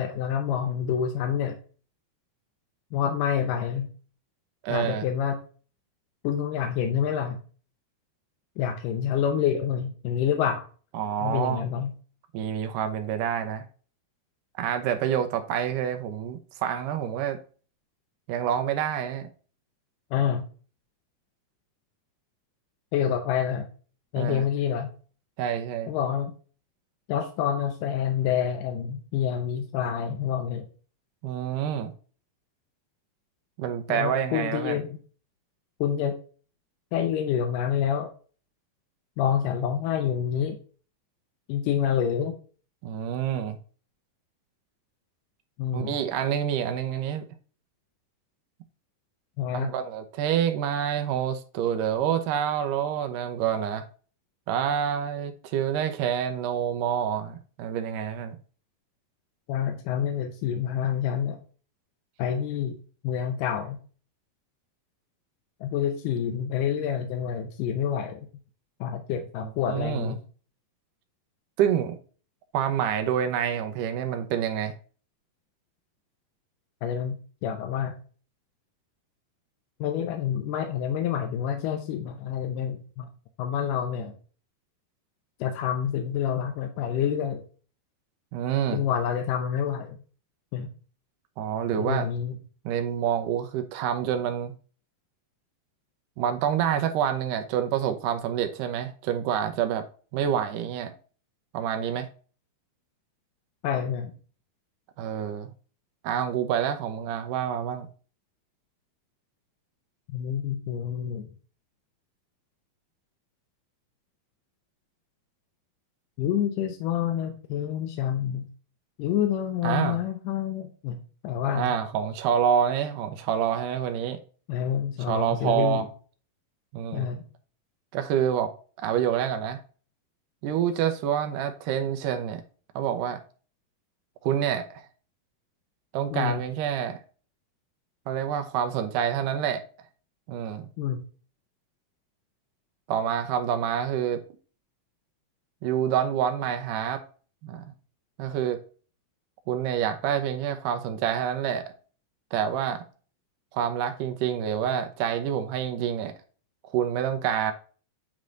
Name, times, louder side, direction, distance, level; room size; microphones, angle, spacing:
voice 1, 0.0-1.6 2.9-3.9 4.7-5.4 6.2-7.4 8.6-10.6 11.2-11.9 20.1-20.5 22.9-23.7 24.1-24.9 25.9-26.3 27.1-30.7 33.9-35.0 35.8-36.2 36.9-38.1 39.2-40.6 41.5-42.3 45.6-45.9 49.4-49.7 59.5-61.4 62.2-62.8 63.0-63.8 65.6-68.2 68.8-70.2 76.8-77.2 77.4-77.9 79.8-83.1 83.4-84.1 85.4-87.4 88.7-90.0 90.5-90.7 91.7-92.4 103.6-104.2 110.1-111.3 116.2-118.5 119.0-121.0 121.2-121.8 124.5-125.9 126.9-127.2 136.1-136.4 140.8-141.0, left 9 dB, 80° left, 2.0 m, -27 dB
voice 2, 4.6-5.1 10.9-11.6 12.3-13.6 14.6-17.4 18.3-19.3 24.2-24.4 25.4-25.9 31.2-31.9 33.6-34.8 42.8-43.6 45.7-47.3 49.5-53.9 54.5-58.4 69.7-70.1 71.6-72.0 72.5-74.7 88.3-88.8 91.4-92.1 92.7-94.5 96.2-99.8 100.1-100.9 101.5-102.1 105.0-105.5 106.0-107.9 119.6-120.0 121.6-124.2 125.1-125.8 126.7-127.1 127.9-128.5 128.8-129.6 130.4-132.4 132.8-133.2 134.2-134.8 135.9-137.0 138.1-139.6 140.3-140.7 142.9-144.2 145.6-147.0 147.4-147.6 148.2-148.6 149.5-151.6 152.3-152.9 153.5-156.1 156.7-157.5, right 9 dB, 85° right, 1.9 m, -27 dB
8.8 x 3.2 x 3.7 m
omnidirectional pair, 4.5 m